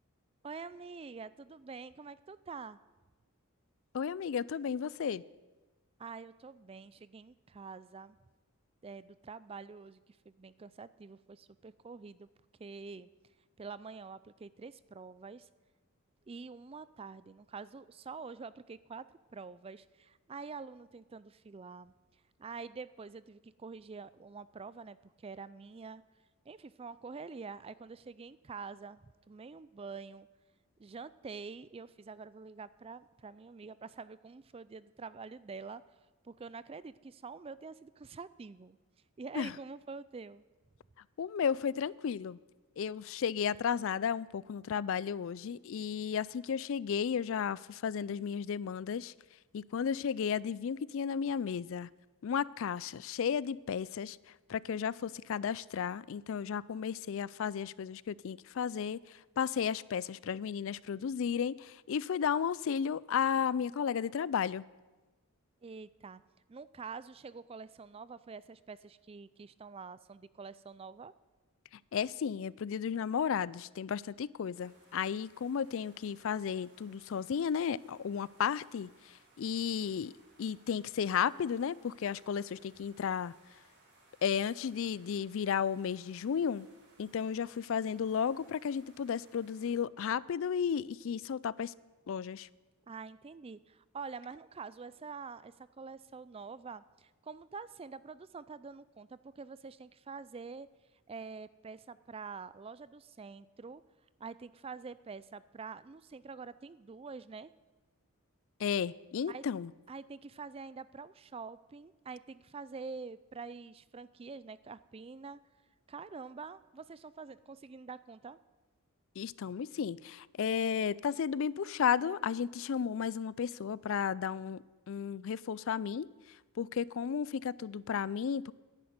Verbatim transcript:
Oi, amiga, tudo bem? Como é que tu tá? Oi, amiga, eu tô bem, e você? Ah, eu tô bem. Cheguei em casa, é, do trabalho hoje, que foi bem cansativo, foi super corrido, porque pela manhã eu apliquei três provas e uma à tarde. No caso, só hoje eu apliquei quatro provas. Aí, aluno tentando filar. Aí, depois eu tive que corrigir uma prova, né, porque era minha. Enfim, foi uma correria. Aí, quando eu cheguei em casa, tomei um banho, jantei e eu fiz. Agora eu vou ligar para para minha amiga para saber como foi o dia do trabalho dela, porque eu não acredito que só o meu tenha sido cansativo. E aí, como foi o teu? O meu foi tranquilo. Eu cheguei atrasada um pouco no trabalho hoje e assim que eu cheguei, eu já fui fazendo as minhas demandas e quando eu cheguei, adivinha o que tinha na minha mesa? Uma caixa cheia de peças para que eu já fosse cadastrar. Então eu já comecei a fazer as coisas que eu tinha que fazer, passei as peças para as meninas produzirem e fui dar um auxílio à minha colega de trabalho. Eita, no caso, chegou coleção nova, foi essas peças que, que estão lá, são de coleção nova? É sim, é pro Dia dos Namorados, tem bastante coisa. Aí, como eu tenho que fazer tudo sozinha, né? Uma parte, e, e tem que ser rápido, né? Porque as coleções têm que entrar é, antes de, de virar o mês de junho. Então, eu já fui fazendo logo para que a gente pudesse produzir rápido e, e que soltar para as lojas. Ah, entendi. Olha, mas no caso, essa, essa coleção nova, como está sendo? A produção está dando conta, porque vocês têm que fazer eh, peça para loja do centro, aí tem que fazer peça para. No centro agora tem duas, né? É, Aí, então. aí tem que fazer ainda para o shopping, aí tem que fazer para as franquias, né? Carpina. Caramba, vocês estão fazendo, conseguindo dar conta? Estamos sim. Está sendo bem puxado. A gente chamou mais uma pessoa para dar um, um reforço a mim, porque como fica tudo para mim,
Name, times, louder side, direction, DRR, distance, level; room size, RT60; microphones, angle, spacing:
voice 1, 0.4-2.8 6.0-8.2 8.8-12.3 12.6-13.1 13.6-15.5 16.3-19.1 19.3-21.9 22.4-26.0 26.5-30.3 30.8-35.8 36.2-38.8 39.2-40.4 65.6-66.2 66.5-71.1 92.9-100.7 101.1-103.8 104.2-107.5 109.3-109.4 109.9-115.4 115.9-118.4, right 4 dB, 25° right, 17 dB, 0.3 m, -46 dB
voice 2, 3.9-5.2 39.3-39.5 41.2-42.4 42.8-49.1 49.5-51.9 52.2-54.2 54.5-64.6 71.9-80.1 80.4-83.3 84.2-86.7 87.0-91.7 92.1-92.5 108.6-109.7 119.2-126.1 126.6-128.5, left 7 dB, 60° left, 21 dB, 0.3 m, -33 dB
sound 1, 74.5-89.7, right 2 dB, 50° right, 4.7 m, -65 dB
10.5 x 10.0 x 9.4 m, 1.2 s
head